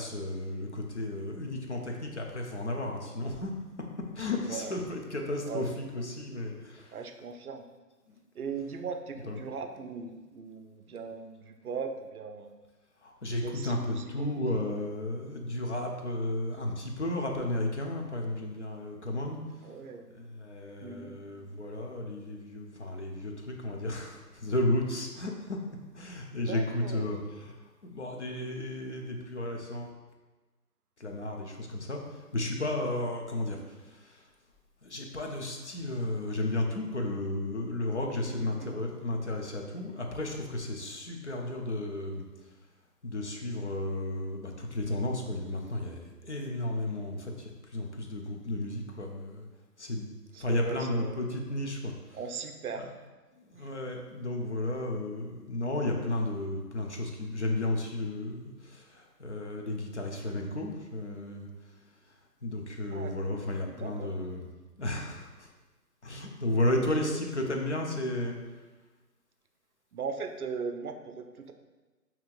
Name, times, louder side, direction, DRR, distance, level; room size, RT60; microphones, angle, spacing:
voice 1, 0.0-3.5 4.1-7.0 9.3-9.4 13.0-19.4 20.1-25.6 25.9-27.5 27.8-29.9 31.0-33.6 33.9-34.2 34.8-42.2 43.0-49.4 49.8-50.1 50.4-51.9 52.8-52.9 53.5-61.5 62.4-64.5 64.8-65.5 66.0-68.4, left 1 dB, 45° left, 2 dB, 0.5 m, -33 dB
voice 2, 6.9-7.6 8.4-12.5 13.4-14.3 19.6-20.1 20.8-21.2 26.3-27.1 38.3-38.8 50.3-51.2 52.1-52.9 53.5-53.7 62.9-63.1 63.7-64.1 67.0-67.5 69.9-71.5, right 5 dB, 60° right, 6 dB, 0.5 m, -39 dB
5.5 x 2.9 x 2.5 m, 1.2 s
figure-of-eight pair, 150°, 50 cm